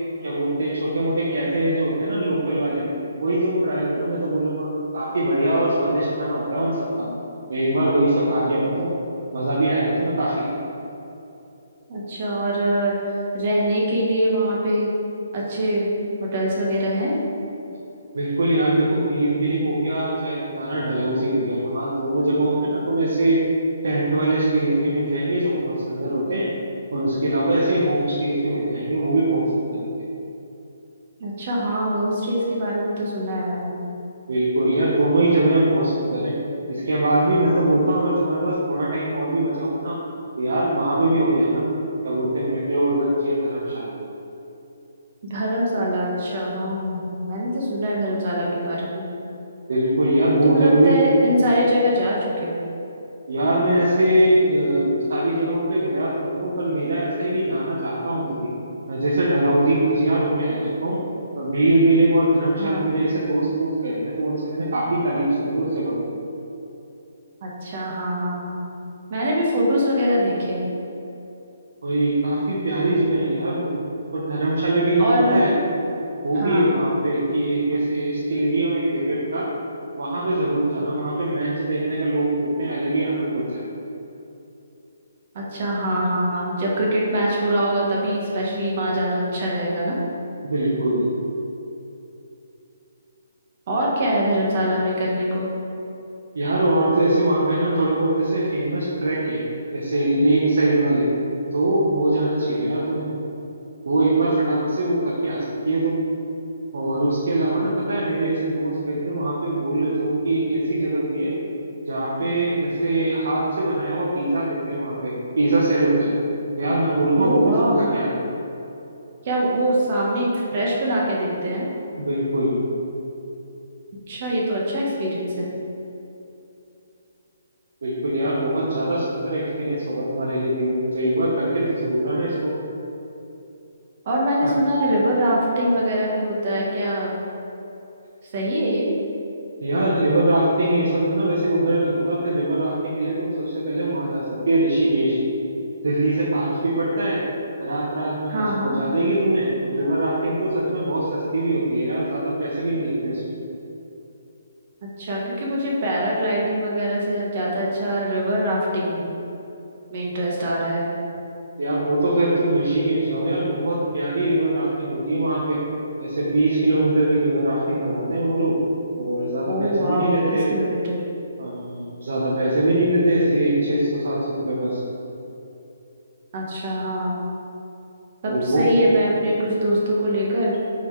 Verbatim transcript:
क्या बोलते हैं, छोटे मोटे कैफे जो होते हैं ना लोकल वाले, वही तुम ट्राई करोगे तो मतलब काफी बढ़िया और स्वादिष्ट खाना होता है उन सबका। तो एक बार वही सब खा के देखो, मजा भी आएगा तुम्हें काफी। अच्छा, और अ, रहने के लिए वहाँ पे अच्छे होटल्स वगैरह हैं? बिल्कुल यार, देखो पीर बिल हो गया चाहे तुम्हारा डलहौजी हो गया, वहाँ दोनों जगहों पे ना तुम्हें ऐसे टेंट वाले स्टेज भी मिल जाएंगे जो बहुत सुंदर होते हैं, और उसके अलावा ऐसे होम स्टेज जो मिल जाएंगे वो भी बहुत सुंदर होते हैं। अच्छा, हाँ, होम स्टेज के बारे में तो सुना है मैंने। बिल्कुल यार, दोनों ही जगह बहुत सुंदर हैं। इसके बाद भी मैं तो बोलता हूँ, अगर तुम्हारे पास थोड़ा टाइम और भी बचा हो ना, तो यार वहां पे भी हो जाना, क्या बोलते हैं, मैक्लोडगंज या धर्मशाला। धर्मशाला, अच्छा, हाँ हाँ हाँ, मैंने तो सुना है धर्मशाला के बारे में। बिल्कुल यार, वो तुम जगह लगता भी। है इन सारी जगह जा चुके हो? यार मैं ऐसे अ, सारी जगहों पे गया तो नहीं हूँ, पर मेरा ऐसा है कि जाना चाहता हूँ कभी। अ, जैसे डलहौजी खजियार हो गया एक तो, अ, भीड़ बिलिंग और धर्मशाला, हाँ। मेरे ऐसे दोस्त हैं वो गए थे तो उनसे मैंने काफी तारीफ सुनी है उस जगह की। अच्छा, हाँ हाँ हाँ, मैंने भी फोटोज वगैरह देखे। वही काफी प्यारी जगह है यार वो। और धर्मशाला के लिए और पता है, वो भी है हाँ। वहां पे कि एक ऐसे स्टेडियम है क्रिकेट का, वहां पे जरूर जाना, वहां पे मैच देखने का लोग बोलते हैं अलग ही आनंद होता है। अच्छा, हाँ हाँ हाँ, जब क्रिकेट मैच हो रहा होगा तभी स्पेशली वहां जाना अच्छा रहेगा ना। बिल्कुल। और क्या है धर्मशाला में करने को? यार और तो ऐसे वहां पे ना थोड़े बहुत ऐसे फेमस ट्रैक है, ऐसे लेक साइड वाले, तो वो जाना चाहिए यार तुम्हें, वो एक बार फटाक से वो करके आ सकती हो तुम। और उसके अलावा ना पता है, मेरे ऐसे दोस्त गए थे वहां पे, बोल रहे थे वो कि एक ऐसी जगह भी है जहाँ पे ऐसे हाथ से बनाया हुआ पिज्जा देते हैं, वहां पे पिज्जा सेल होता है। तो यार मैं बोलूंगा ओह वो भी तुम खा वाह, के आना। क्या वो सामने फ्रेश बना के देते हैं? बिल्कुल। अच्छा, ये तो अच्छा एक्सपीरियंस है। बिल्कुल यार, बहुत ज्यादा सुंदर एक्सपीरियंस होगा तुम्हारे लिए भी, तो एक बार करके तो जरूर आना इसको। और मैंने हाँ। सुना है रिवर राफ्टिंग वगैरह भी होता है क्या? सही है ये? यार रिवर राफ्टिंग ये सब तो ना वैसे उधर नहीं होता, फिर रिवर राफ्टिंग के लिए तुम सबसे पहले वहां जा सकती हो, ऋषिकेश। दिल्ली से पास भी पड़ता है, रात रात में हाँ बस हाँ। पहुंचा देगी तुम्हें, और रिवर राफ्टिंग तो सच में बहुत सस्ती भी होती है यार, ज्यादा पैसे भी नहीं लगते उसमें। अच्छा, क्योंकि मुझे पैराग्लाइडिंग वगैरह से ज्यादा अच्छा रिवर राफ्टिंग में इंटरेस्ट आ रहा है। यार वो तो फिर तुम ऋषिकेश जाओ यार, बहुत प्यारी रिवर राफ्टिंग होती है वहां पे। ऐसे बीस किलोमीटर की रिवर राफ्टिंग कराते हैं वो लोग, और ज्यादा ओह पैसे भी नहीं वाह, लेते। बीस किलोमीटर। हाँ, ज्यादा पैसे भी नहीं लेते, ऐसे छह सौ सात सौ रुपए बस। अच्छा हाँ, तब तो वो। सही है, मैं अपने कुछ दोस्तों को लेकर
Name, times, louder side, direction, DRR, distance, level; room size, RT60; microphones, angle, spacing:
voice 1, 0.2-2.8 3.2-7.1 7.5-8.9 9.3-10.4 18.1-23.4 23.8-26.5 26.9-29.4 29.7-29.9 34.3-36.3 36.7-40.0 40.4-41.6 42.0-43.9 49.7-51.0 53.3-58.5 58.9-61.0 61.4-66.0 71.8-73.7 74.1-75.5 76.2-79.5 80.0-83.6 90.4-91.1 96.3-99.4 99.7-101.1 101.5-103.1 103.8-106.0 106.7-111.3 111.9-116.1 116.6-118.2 122.0-122.5 127.8-132.5 134.4-134.5 139.6-145.2 145.8-147.2 147.6-148.3 148.6-153.2 161.6-165.6 166.0-168.6 169.0-170.5 171.4-174.8 178.3-178.7, right 1 dB, 70° right, -7 dB, 1.2 m, -22 dB
voice 2, 11.9-14.9 15.3-15.9 16.2-17.2 31.2-33.8 45.3-49.1 50.4-52.6 62.6-63.0 67.4-68.7 69.1-70.7 75.0-75.4 76.3-76.7 85.3-90.0 93.7-95.5 117.2-117.9 119.2-121.6 124.1-125.5 134.0-137.1 138.3-138.8 148.3-148.8 155.0-159.1 159.9-160.9 169.4-171.0 176.3-177.2 178.2-180.6, equal, 40° right, -4 dB, 1.4 m, -23 dB
5.6 x 4.1 x 4.8 m, 2.9 s
hypercardioid pair, 160°, 0 cm